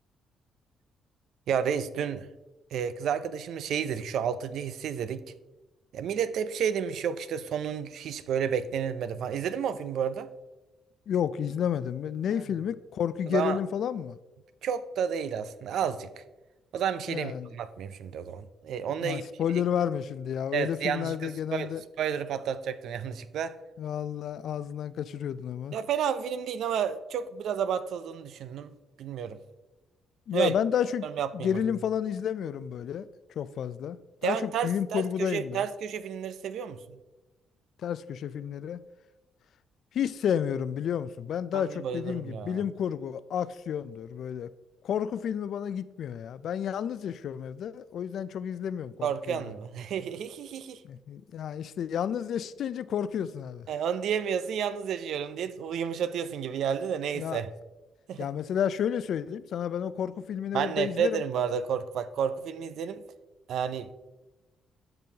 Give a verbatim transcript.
Ya reis dün e, kız arkadaşımla şey izledik, şu altıncı hissi izledik. Ya millet hep şey demiş, yok işte sonun hiç böyle beklenilmedi falan. İzledin mi o filmi bu arada? Yok izlemedim. Ne filmi? Korku O gerilim zaman falan mı? çok da değil aslında, azıcık. O zaman bir şey demeyeyim, Yani, anlatmayayım şimdi o zaman. E, onunla ha, ilgili bir şey spoiler değil. verme şimdi ya. Öyle Evet, yanlışlıkla filmlerde spoiler, genelde spoiler'ı patlatacaktım yanlışlıkla. vallahi ağzından kaçırıyordun ama. Ya fena bir film değil ama çok biraz abartıldığını düşündüm. Bilmiyorum. Ya Öyle. ben daha çok Yorum yapmayayım o gerilim zaman. falan izlemiyorum böyle çok fazla. Daha Yani çok ters bilim ters köşe kurgudayım ben. ters köşe filmleri seviyor musun? Ters köşe filmleri hiç sevmiyorum biliyor musun? Ben daha Ben çok dediğim bayılırım gibi ya. bilim kurgu, aksiyondur böyle. Korku filmi bana gitmiyor ya. Ben yalnız yaşıyorum evde. O yüzden çok izlemiyorum korku Korkuyor filmi. musun? Yani işte yalnız yaşayınca korkuyorsun abi. E, onu diyemiyorsun, yalnız yaşıyorum diye yumuşatıyorsun gibi geldi de Ya neyse. ya mesela şöyle söyleyeyim sana, ben o korku filmini Ben burada nefret ederim izlerim. bu arada korku. Bak, korku filmi izlerim. Yani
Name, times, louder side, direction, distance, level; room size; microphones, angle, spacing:
voice 1, 1.5-2.3 2.7-5.2 5.9-10.3 12.3-12.4 13.3-13.6 14.6-16.2 16.7-19.2 20.5-21.7 22.0-23.6 25.7-28.7 29.0-29.4 30.3-30.5 31.0-31.6 34.2-37.0 41.5-42.6 49.0-50.8 53.7-57.5 58.1-58.3 60.5-63.0 63.5-63.9, right 8 dB, 75° right, 0.4 m, -31 dB
voice 2, 11.1-14.2 17.1-17.5 19.0-21.8 23.8-25.8 30.3-31.1 31.3-33.1 33.4-35.6 37.8-38.8 39.9-44.5 44.8-49.4 50.8-53.7 57.2-57.4 58.2-61.2, left 8 dB, 65° left, 0.3 m, -31 dB
12.0 x 5.4 x 2.8 m
cardioid pair, 90°, 0 cm